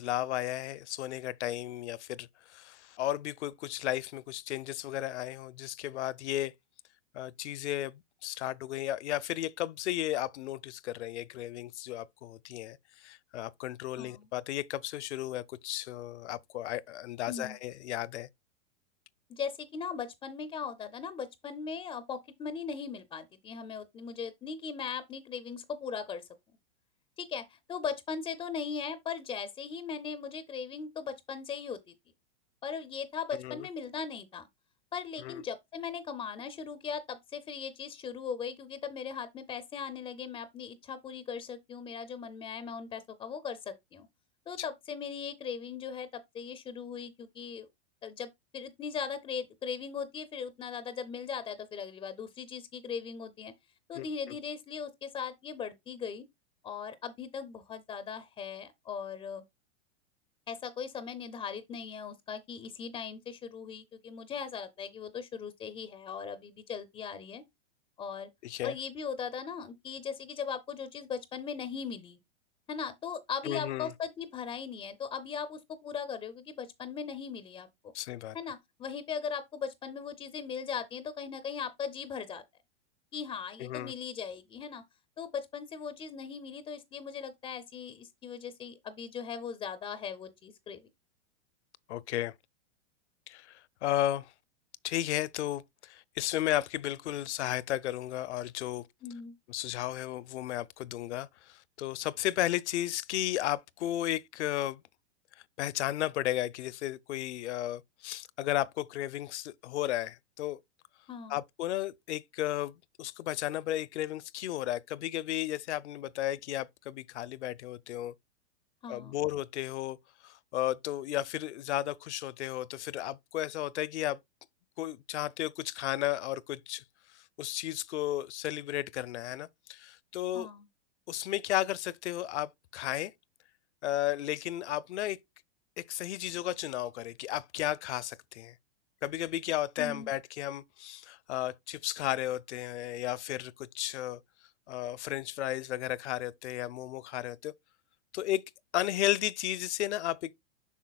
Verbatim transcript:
बदलाव आया है सोने का टाइम, या फिर और भी कोई कुछ लाइफ में कुछ चेंजेस वगैरह आए हों जिसके बाद ये अ, चीज़ें स्टार्ट हो गई, या या फिर ये कब से ये आप नोटिस कर रहे हैं, ये क्रेविंग्स जो आपको होती हैं, अ, आप कंट्रोल नहीं कर हाँ। पाते, ये कब से शुरू हुआ है? कुछ अ, आपको आइ अंदाज़ा हुँ। है, याद है? जैसे कि ना बचपन में क्या होता था ना, बचपन में अ, पॉकेट मनी नहीं मिल पाती थी हमें उतनी, मुझे इतनी कि मैं अपनी क्रेविंग्स को पूरा कर सकूँ। ठीक है? तो बचपन से तो नहीं है, पर जैसे ही मैंने मुझे क्रेविंग तो बचपन से ही होती थी। पर ये था बचपन हुँ, में मिलता नहीं था। पर लेकिन हुँ, जब से मैंने कमाना शुरू किया तब से फिर ये चीज़ शुरू हो गई, क्योंकि तब मेरे हाथ में पैसे आने लगे, मैं अपनी इच्छा पूरी कर सकती हूँ, मेरा जो मन में आए मैं उन पैसों का वो कर सकती हूँ। तो तब से मेरी ये क्रेविंग जो है तब से ये शुरू हुई, क्योंकि अ, जब फिर इतनी ज़्यादा क्रे क्रेविंग होती है, फिर उतना ज़्यादा जब मिल जाता है तो फिर अगली बार दूसरी चीज़ की क्रेविंग होती है। तो हुँ, हुँ, धीरे-धीरे इसलिए उसके साथ ये बढ़ती गई और अभी तक बहुत ज़्यादा है। और ऐसा कोई समय निर्धारित नहीं है उसका कि इसी टाइम से शुरू हुई, क्योंकि मुझे ऐसा लगता है कि वो तो शुरू से ही है और अभी भी चलती आ रही है। और ठीक और है। ये भी होता था ना कि जैसे कि जब आपको जो चीज़ बचपन में नहीं मिली, है ना? तो अभी हुँ, आपका हुँ, उसका इतनी भरा ही नहीं है, तो अभी आप उसको पूरा कर रहे हो क्योंकि बचपन में नहीं मिली आपको, सही बात है है। ना? वहीं पे अगर आपको बचपन में वो चीज़ें मिल जाती हैं तो कहीं न कहीं आपका जी भर जाता है, कि हाँ, ये हुँ, तो हुँ, मिल ही जाएगी, है ना? तो बचपन से वो चीज़ नहीं मिली, तो इसलिए मुझे लगता है ऐसी इसकी वज़ह से अभी जो है वो ज़्यादा है वो चीज़ क्रेविंग। ओके। अ, ठीक है, तो इसमें मैं आपकी बिल्कुल सहायता करूँगा और जो हुँ। सुझाव है वो वो मैं आपको दूँगा। तो सबसे पहली चीज़ कि आपको एक पहचानना पड़ेगा कि जैसे कोई अ, अगर आपको क्रेविंग्स हो रहा है, तो हाँ। आपको ना एक अ, उसको पहचानना पड़ेगा क्रेविंग्स क्यों हो रहा है। कभी-कभी जैसे आपने बताया कि आप कभी खाली बैठे होते हो, अ, हाँ। बोर होते हो, अ, तो या फिर ज़्यादा खुश होते हो, तो फिर आपको ऐसा होता है कि आप को चाहते हो कुछ खाना और कुछ उस चीज़ को सेलिब्रेट करना है ना? तो हाँ। उसमें क्या कर सकते हो आप, खाएँ, अ, लेकिन आप ना एक एक सही चीज़ों का चुनाव करें कि आप क्या खा सकते हैं। कभी-कभी क्या होता है, हम हुँ। बैठ के हम अ, चिप्स खा रहे होते हैं, या फिर कुछ अ, फ्रेंच फ्राइज़ वग़ैरह खा रहे होते हैं, या मोमो खा रहे होते हो। तो एक अनहेल्दी चीज़ से ना आप एक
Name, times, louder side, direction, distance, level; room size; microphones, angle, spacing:
voice 1, 0.0-6.5 7.1-18.3 33.4-33.7 35.2-35.4 53.9-54.4 68.4-68.8 73.4-73.9 77.9-78.4 83.6-83.9 91.9-92.3 93.3-94.3 94.8-98.8 99.5-104.8 105.6-110.6 111.3-118.1 118.9-120.0 120.2-124.2 124.8-126.8 127.1-130.5 131.1-133.1 133.8-135.2 135.8-138.5 139.0-144.2 144.7-147.5 148.1-148.4 148.7-150.3, left 14 dB, 70° left, 0.6 m, -34 dB
voice 2, 14.0-14.3 17.3-17.6 19.3-26.2 27.2-31.8 32.6-34.5 34.9-44.1 44.5-47.7 48.0-53.5 53.9-56.3 56.6-59.4 60.5-67.4 68.0-68.3 68.6-72.2 72.7-77.7 78.3-82.4 83.1-84.8 85.2-90.9 99.0-99.3 111.1-111.4 118.8-119.2 130.3-130.6 139.8-140.1, left 6 dB, 10° left, 0.4 m, -39 dB
8.3 x 5.8 x 2.3 m
hypercardioid pair, 140°, 35 cm